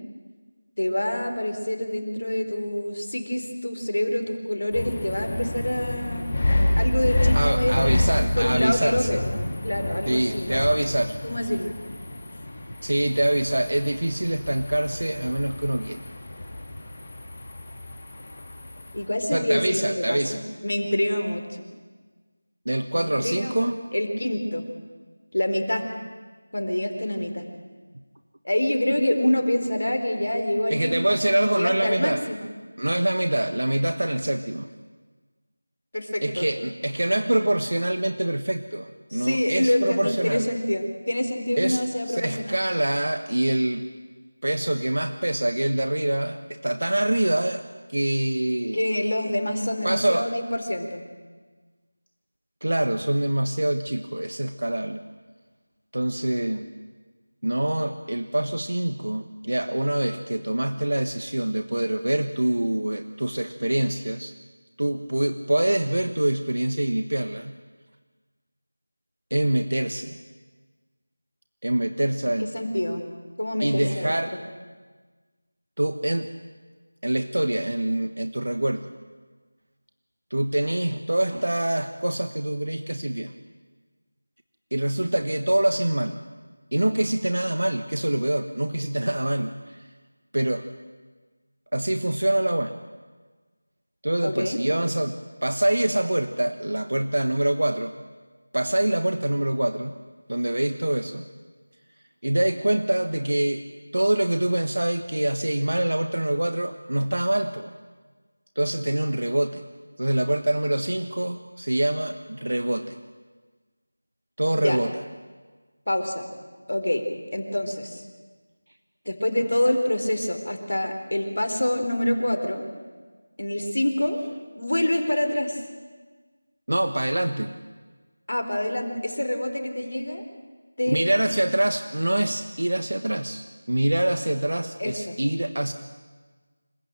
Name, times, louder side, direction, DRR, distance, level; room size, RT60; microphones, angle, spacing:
voice 1, 0.8-6.3 6.8-10.6 11.2-11.7 18.9-21.6 22.9-23.6 23.9-24.6 25.3-25.9 26.5-27.5 28.4-32.4 35.9-36.5 39.1-42.6 48.7-51.0 72.4-73.1 73.4-74.4 94.2-94.6 114.6-114.8 115.9-116.3 116.7-117.0 117.3-118.0 119.1-122.6 123.4-124.2 124.5-125.6 128.3-130.2 130.8-131.0 134.8-135.2, left 1 dB, 70° left, 5 dB, 4.3 m, -26 dB
sound 1, 4.7-19.0, left 1 dB, 25° left, 2.4 m, -28 dB
voice 2, 7.3-9.2 10.1-11.2 12.8-16.0 19.3-20.4 22.6-23.8 30.7-32.2 32.8-34.7 36.2-40.5 41.6-43.8 44.4-47.6 47.9-48.8 49.8-50.3 52.6-55.0 55.9-56.7 57.4-64.3 64.8-67.5 69.3-70.2 71.6-72.5 73.6-74.3 75.8-76.3 77.0-78.9 80.3-83.3 84.7-86.2 86.7-89.8 90.3-90.7 91.7-92.7 94.0-97.9 98.5-99.9 100.3-101.3 102.2-103.6 103.9-107.7 108.6-109.6 110.0-113.0 114.4-115.0 126.7-127.5 130.9-135.7, right 1 dB, 75° right, 8 dB, 1.3 m, -25 dB
26.5 x 16.0 x 9.1 m, 1.4 s
figure-of-eight pair, 180°, 0 cm